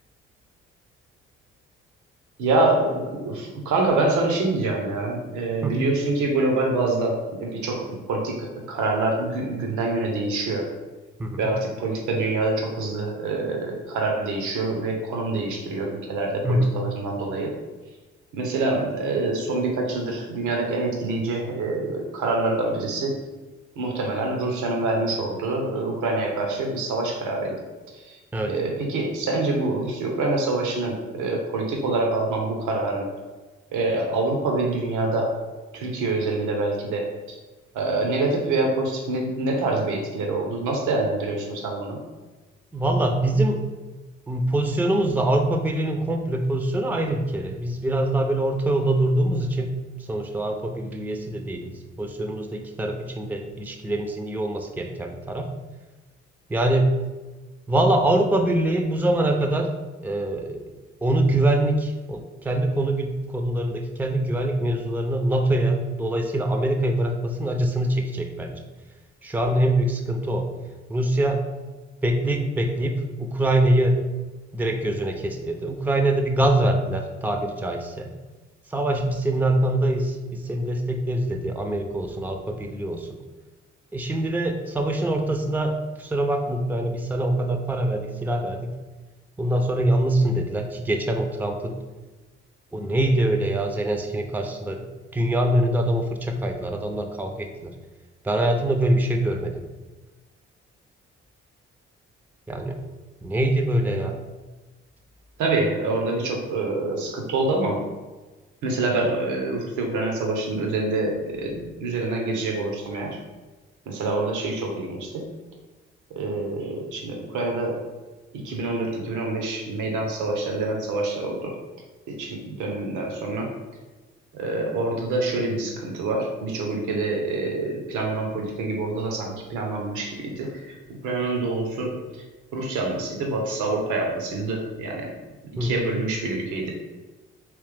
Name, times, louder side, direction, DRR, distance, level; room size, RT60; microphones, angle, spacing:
voice 1, 2.4-10.7 11.4-17.6 18.3-23.2 23.8-27.6 27.9-28.2 28.5-33.1 33.7-35.4 35.7-37.4 37.7-42.0 105.4-107.8 108.6-113.2 113.9-115.3 116.1-117.8 118.4-121.6 122.1-123.5 124.3-130.8 131.0-132.2 132.5-135.1 135.6-136.7, right 2 dB, 75° right, 2 dB, 0.8 m, -26 dB
voice 2, 11.2-11.5 16.4-16.8 28.3-28.5 42.7-43.6 44.3-49.7 50.1-55.5 56.5-56.9 57.7-59.7 60.0-60.6 61.0-68.6 69.2-70.5 70.9-71.4 72.0-74.0 74.5-78.1 78.7-83.1 83.9-88.7 89.4-91.8 92.7-94.9 95.1-97.7 98.2-99.6 102.5-102.8 103.2-104.2 135.6-135.9, right 1 dB, 5° right, 5 dB, 0.5 m, -24 dB
3.3 x 3.1 x 3.4 m, 1.2 s
hypercardioid pair, 45°, 30 cm